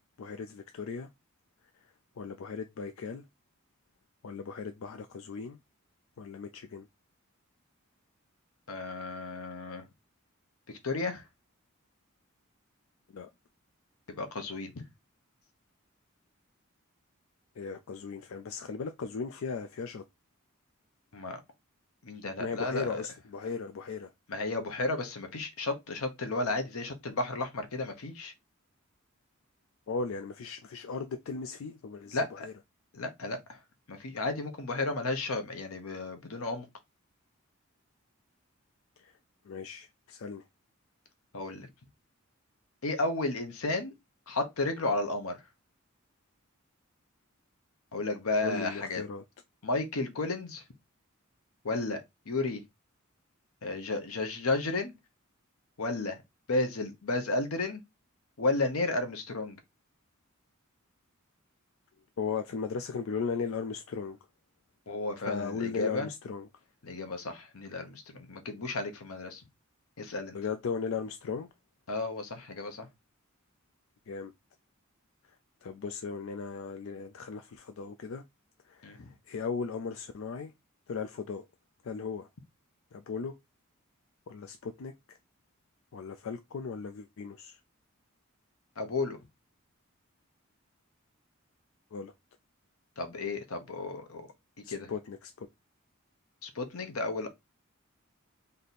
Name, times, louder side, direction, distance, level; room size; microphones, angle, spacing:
voice 1, 0.2-1.1 1.7-3.3 4.2-5.6 6.2-6.9 13.1-13.3 17.6-20.0 22.4-24.1 29.9-32.5 39.0-39.2 39.4-40.5 48.4-49.2 62.2-64.2 65.2-66.5 70.0-71.5 74.1-74.3 75.2-78.2 78.6-80.5 80.9-81.5 81.8-82.3 82.9-83.3 84.3-85.2 85.9-87.6 91.9-92.1 94.6-95.5, left 5 dB, 70° left, 0.4 m, -37 dB
voice 2, 8.7-9.8 10.7-11.2 14.2-14.8 21.1-21.4 22.0-23.0 24.3-28.3 32.1-32.5 32.9-33.6 33.9-36.7 41.3-41.7 42.8-43.9 44.3-45.4 47.9-49.0 49.6-50.6 51.6-52.6 53.6-54.9 55.8-56.2 56.5-57.8 58.4-59.6 64.9-66.1 66.8-69.4 70.0-70.4 71.9-72.9 78.8-79.1 88.8-89.2 93.0-94.3 94.7-94.9 96.4-97.3, left 2 dB, 90° left, 0.9 m, -33 dB
3.3 x 2.7 x 4.1 m
head